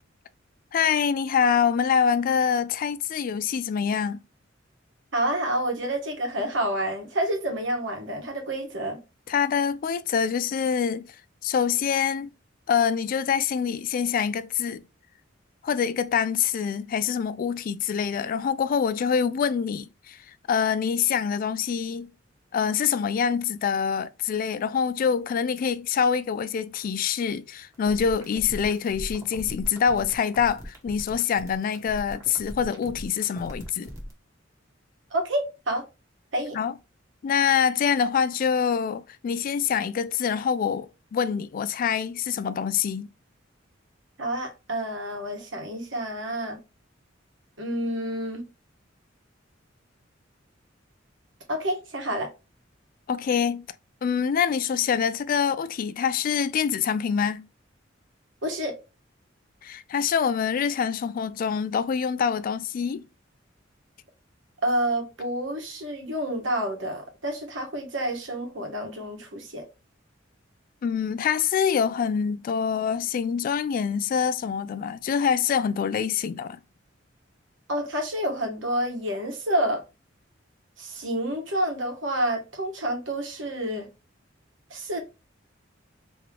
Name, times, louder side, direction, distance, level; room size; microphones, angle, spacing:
voice 1, 0.7-4.2 9.3-11.1 11.4-12.3 12.7-14.8 15.6-20.2 20.5-22.1 22.5-33.9 36.5-36.7 37.2-43.1 53.1-53.6 54.0-57.5 59.6-63.0 70.8-76.6, left 7 dB, 45° left, 0.3 m, -25 dB
voice 2, 5.1-9.0 35.1-35.8 36.3-36.6 44.2-46.6 47.6-48.5 51.5-52.3 58.4-58.7 64.6-69.6 77.7-79.8 80.8-83.9 84.7-85.0, right 1 dB, 75° right, 1.3 m, -28 dB
sound 1, 27.7-34.1, equal, 15° right, 1.1 m, -39 dB
3.6 x 3.0 x 3.2 m
head